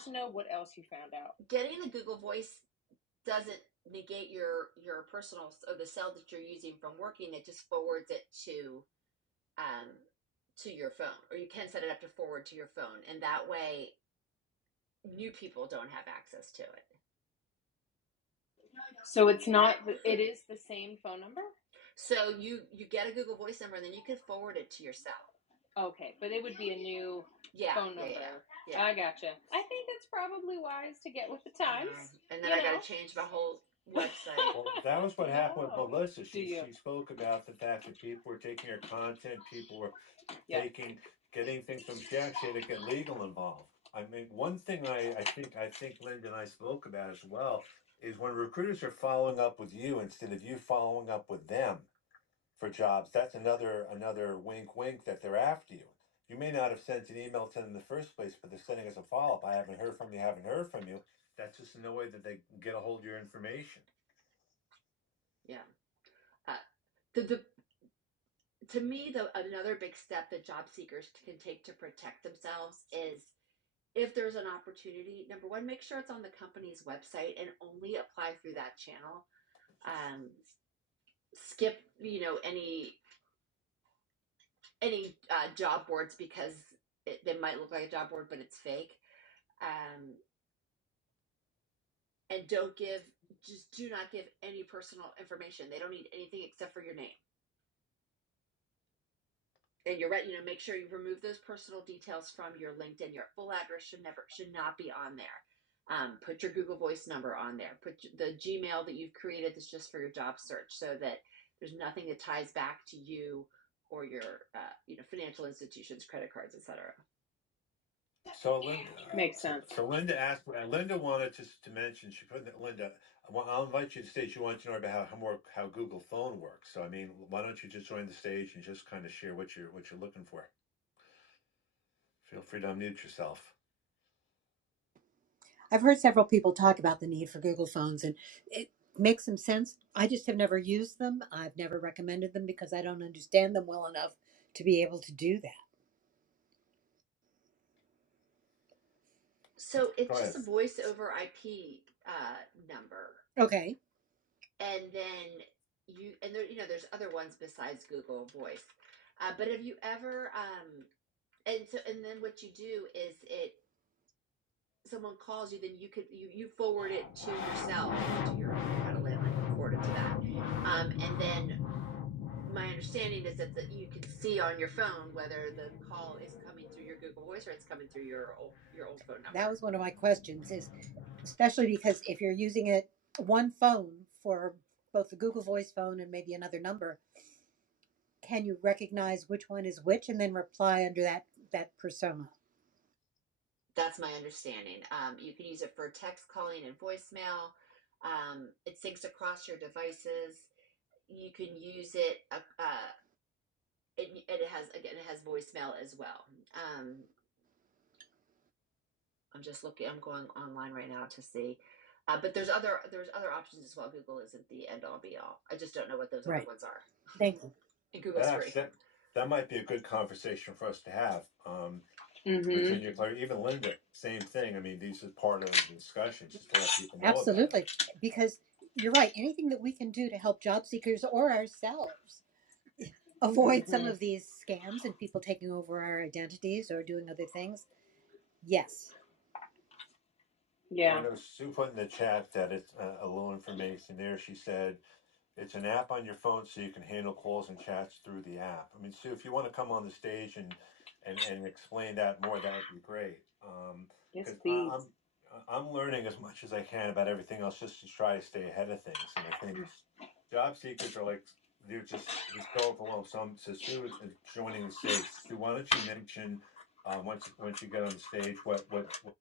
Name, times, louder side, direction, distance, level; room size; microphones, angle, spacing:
voice 1, 0.0-1.3 18.7-20.4 20.7-21.5 25.8-27.3 27.8-32.1 32.4-32.8 33.9-35.8 36.3-36.7 37.2-37.3 38.6-39.0 39.5-39.8 40.3-40.9 41.9-42.1 42.3-42.9 45.0-45.4 45.7-45.8 118.2-118.4 118.6-119.6 222.2-222.8 223.6-223.7 225.5-225.7 226.5-226.9 227.7-227.9 228.8-229.1 231.9-232.0 233.4-233.9 234.7-234.9 237.3-237.5 239.3-239.5 240.7-241.1 243.5-243.7 251.1-251.3 252.3-252.7 254.1-254.7 258.9-259.7 260.0-260.1 260.8-260.9 261.9-262.7 263.6-264.0 264.5-265.1 265.7-265.9 266.9-267.0 267.5-267.6 268.2-268.3 268.7-269.0, left 5 dB, 30° left, 1.0 m, -35 dB
voice 2, 1.5-2.6 3.2-8.8 9.6-10.1 10.6-13.9 15.0-16.8 20.1-20.2 21.7-25.3 27.5-28.4 28.7-28.9 31.7-33.6 33.9-34.5 65.5-65.7 66.4-66.7 67.1-67.5 68.7-73.2 73.9-79.2 79.8-80.4 81.3-83.2 84.8-86.6 87.1-90.2 92.3-93.1 93.4-97.2 99.9-105.4 105.9-113.5 113.9-117.0 149.6-153.2 154.6-155.5 155.9-160.9 161.5-163.5 164.8-171.7 172.5-179.5 193.8-200.4 201.1-203.0 204.0-207.1 209.3-217.2 217.9-218.5, right 8 dB, 75° right, 0.8 m, -40 dB
voice 3, 34.5-40.1 40.5-41.0 41.3-43.6 43.9-51.8 52.6-55.9 56.3-61.0 61.4-63.8 118.3-119.2 119.7-130.5 131.0-131.3 132.3-133.5 150.1-150.3 218.1-218.7 219.1-221.8 222.5-225.6 226.0-226.7 227.0-227.4 240.9-245.0 245.4-250.7 251.0-253.9 254.2-254.9 255.2-259.6 260.3-261.2 261.6-265.0 265.3-266.5 266.8-269.1, left 8 dB, 70° left, 1.4 m, -37 dB
voice 4, 135.7-138.6 139.0-144.1 144.5-145.6 153.4-153.7 179.3-180.7 181.2-182.8 183.2-184.6 184.9-186.9 188.2-191.2 191.5-192.3 216.3-216.4 217.2-217.5 227.0-227.6 228.2-228.3 228.8-231.9 232.8-232.9 233.2-234.2 234.5-234.9 235.2-237.6 238.4-238.9, right 7 dB, 45° right, 0.6 m, -31 dB
sound 1, 166.8-177.2 179.3-179.4 179.5-181.3, left 9 dB, 90° left, 0.6 m, -38 dB
2.6 x 2.3 x 2.5 m
cardioid pair, 90°, 20 cm